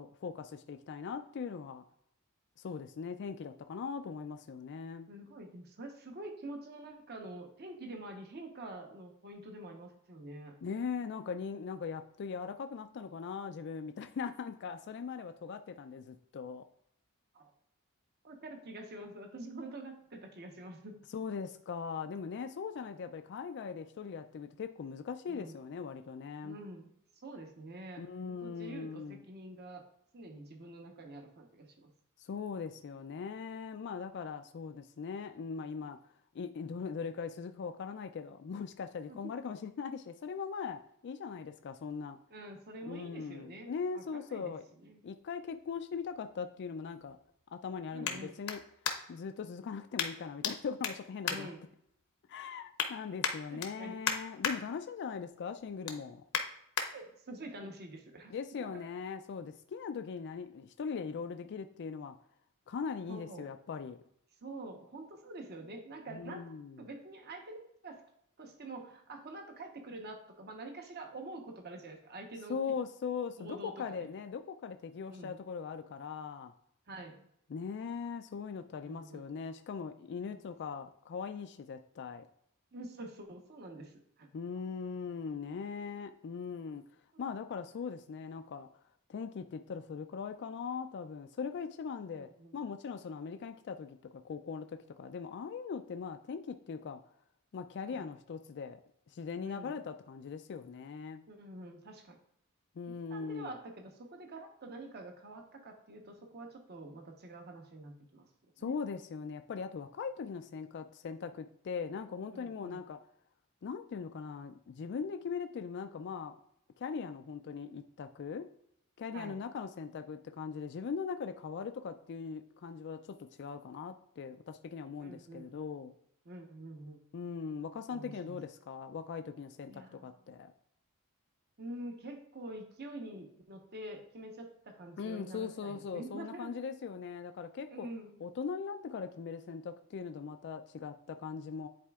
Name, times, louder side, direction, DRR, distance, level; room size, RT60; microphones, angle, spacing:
voice 1, 0.0-1.8 2.6-5.1 10.6-16.6 21.1-26.6 28.0-29.2 32.2-36.0 36.3-42.2 42.8-44.6 45.0-47.2 47.5-48.6 49.1-51.5 52.3-56.2 58.3-62.2 62.7-64.0 66.1-66.8 72.5-76.5 77.5-82.3 84.3-86.8 87.2-88.7 89.1-94.0 94.2-97.0 97.5-98.8 99.1-101.2 102.8-103.5 108.6-113.0 113.6-116.3 116.8-118.5 119.0-125.9 127.1-130.5 135.0-137.9 138.2-141.7, left 6 dB, 50° left, 8 dB, 0.3 m, -40 dB
voice 2, 5.1-10.5 17.3-17.5 18.2-21.0 25.3-25.6 26.4-26.9 27.2-29.8 30.1-31.9 39.1-39.2 42.3-44.5 44.8-45.0 47.9-48.3 51.3-51.6 53.5-54.0 56.9-58.3 58.6-58.7 63.1-63.5 64.4-66.4 66.8-68.0 68.4-72.6 73.4-74.0 75.1-75.4 76.9-77.3 78.8-79.3 82.7-84.3 92.1-92.5 97.9-98.0 99.4-99.8 101.3-102.2 102.9-108.3 108.6-108.8 112.3-112.8 119.1-119.4 125.0-125.6 126.2-127.0 127.9-128.4 129.7-130.1 131.6-136.6 137.7-138.1, right 2 dB, 45° right, 3 dB, 1.0 m, -47 dB
sound 1, 45.2-49.3 50.0-50.5 50.8-52.1 52.5-52.9 53.2-54.6 55.0-55.2 55.6-56.9 57.4-57.5, left 6 dB, 70° left, 0.9 m, -36 dB
10.0 x 4.2 x 2.4 m, 0.72 s
head